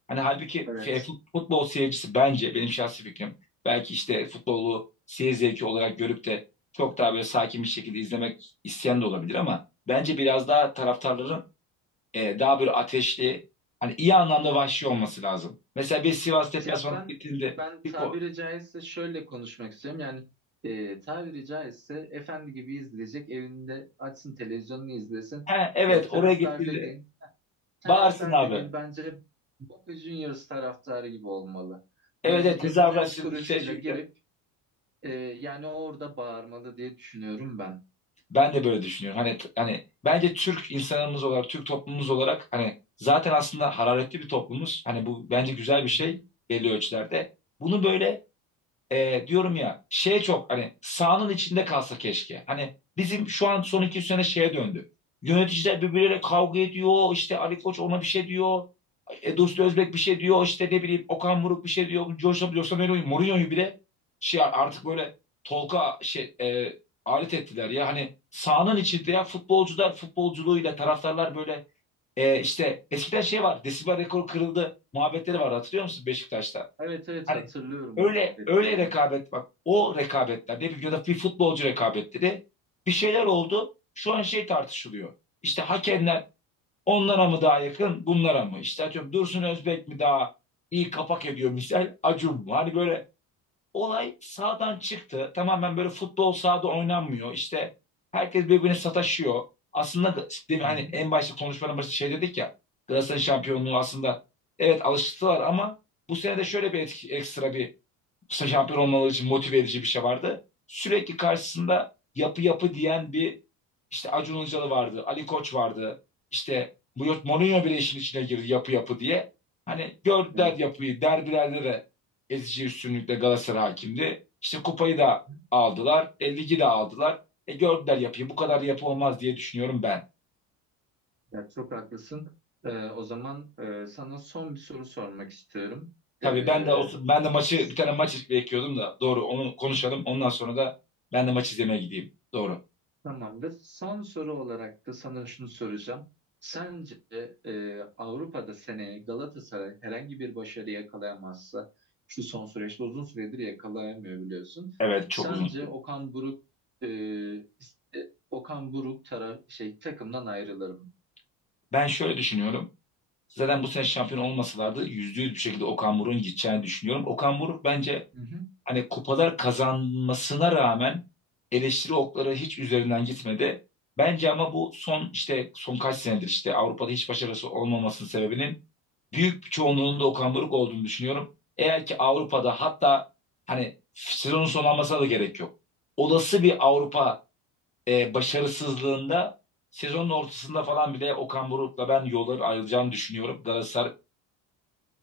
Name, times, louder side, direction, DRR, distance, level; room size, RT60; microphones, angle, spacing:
voice 1, 0.1-3.3 3.6-4.8 5.1-6.4 6.7-9.6 9.9-11.4 12.1-13.4 13.8-17.0 17.2-17.5 18.0-18.1 25.5-26.9 27.9-28.6 32.2-34.0 38.3-39.8 40.0-42.7 43.0-46.1 46.5-47.2 47.6-48.2 48.9-52.7 53.0-54.8 55.2-58.6 59.1-63.7 64.2-65.1 65.4-66.7 67.1-71.6 72.2-76.6 77.3-77.4 78.0-79.4 79.7-82.4 82.9-83.6 84.0-85.1 85.4-86.2 86.9-90.3 90.7-93.0 93.7-97.7 98.1-99.4 99.7-102.5 102.9-104.1 104.6-105.7 106.1-107.7 108.3-110.4 110.7-111.8 112.2-113.3 113.9-115.9 116.3-116.6 117.0-119.2 119.7-121.8 122.3-124.1 124.4-125.2 125.5-127.1 127.5-130.0 136.2-140.7 141.1-142.1 142.3-142.6 154.8-155.5 161.7-162.6 163.3-168.0 168.7-171.0 171.5-173.6 174.0-178.5 179.1-181.2 181.6-183.0 183.5-183.7 184.0-185.5 186.0-187.1 187.9-189.3 189.7-194.0, left 3 dB, 20° left, -1 dB, 0.7 m, -26 dB
voice 2, 0.7-1.1 16.6-17.2 17.6-20.3 20.6-25.5 25.9-27.0 27.8-29.2 29.7-31.8 32.3-34.0 35.0-37.8 45.9-46.1 76.8-78.9 100.6-100.9 120.3-120.5 125.3-125.4 131.3-132.3 132.6-135.9 136.2-136.9 137.5-137.6 143.0-146.0 146.4-151.6 152.1-154.7 155.1-156.3 156.8-158.0 158.3-160.9 168.1-168.5, right 1 dB, 30° right, 3 dB, 1.3 m, -37 dB
3.9 x 3.0 x 2.8 m, 0.24 s
supercardioid pair, 100°, 38 cm